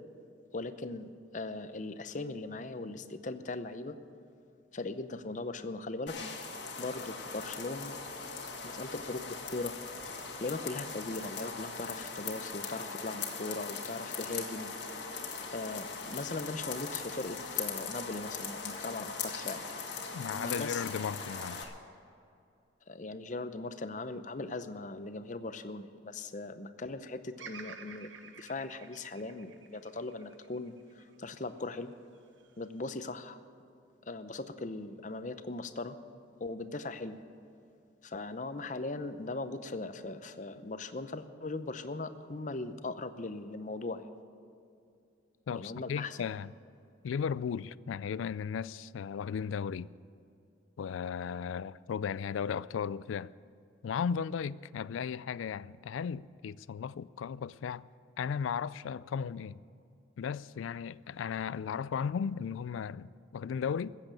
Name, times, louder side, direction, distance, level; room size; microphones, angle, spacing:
voice 1, 0.5-4.0 4.7-6.3 6.8-8.0 8.6-9.7 10.4-14.7 15.5-20.8 22.9-31.9 32.6-33.4 34.0-36.0 36.4-37.2 38.0-44.1 45.5-46.2, left 2 dB, 40° left, 0.6 m, -39 dB
sound 1, 6.1-21.6, left 5 dB, 65° left, 1.8 m, -40 dB
voice 2, 20.1-21.7 45.5-46.5 47.0-49.9 50.8-53.3 53.8-57.9 58.2-59.6 60.2-64.0, left 7 dB, 90° left, 0.3 m, -35 dB
Bird vocalization bird call bird song, 27.4-31.6 32.2-32.9, right 5 dB, 80° right, 0.9 m, -51 dB
15.0 x 7.8 x 9.0 m
head